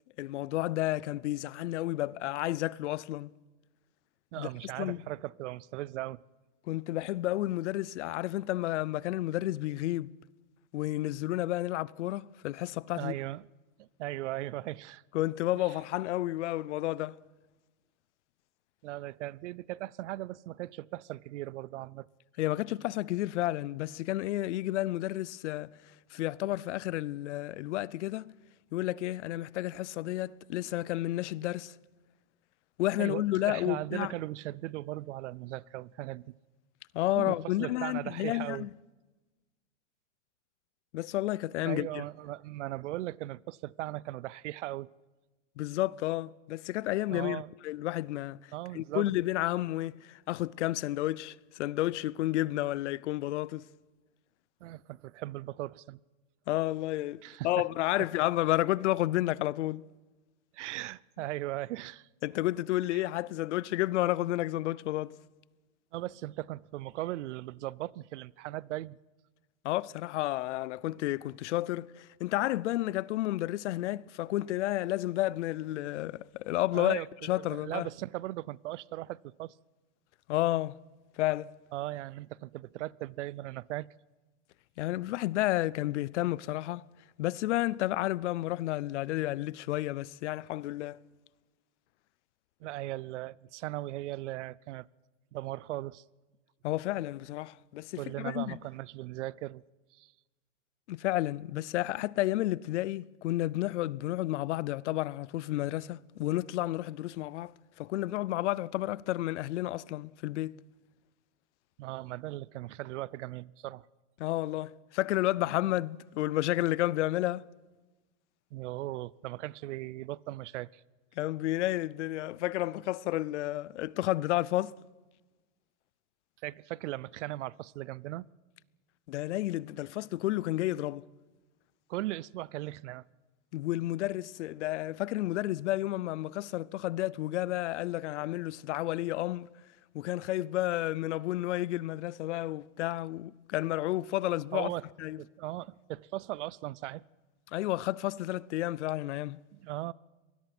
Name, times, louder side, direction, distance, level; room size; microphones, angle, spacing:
voice 1, 0.2-3.3 4.4-4.5 4.8-5.0 6.7-10.1 10.7-13.1 15.1-17.2 22.4-25.7 26.1-28.3 28.7-31.7 32.8-34.1 36.9-38.7 40.9-42.0 45.6-48.4 48.7-53.6 56.5-59.8 62.2-65.1 69.6-77.9 80.3-80.7 81.2-81.5 84.8-86.9 87.2-91.0 96.6-98.6 100.9-110.6 114.2-117.4 121.2-124.7 129.1-131.0 133.5-139.5 139.9-144.7 145.0-145.2 147.5-149.4, left 16 dB, 70° left, 0.7 m, -31 dB
voice 2, 4.3-6.2 12.9-13.5 13.8-15.0 15.6-15.7 18.8-22.1 33.0-36.4 37.2-38.7 41.6-44.9 47.1-47.5 48.5-49.1 54.6-56.0 57.2-57.7 60.5-62.1 62.9-63.0 65.9-69.0 70.9-71.0 76.7-79.5 81.7-83.9 92.6-94.9 95.3-96.0 98.0-99.6 99.9-100.1 111.8-113.9 118.5-120.8 126.4-128.3 131.9-133.0 144.5-144.8 145.2-147.0 149.5-149.9, right 16 dB, 75° right, 0.6 m, -38 dB
24.0 x 20.0 x 6.0 m
supercardioid pair, 155°, 36 cm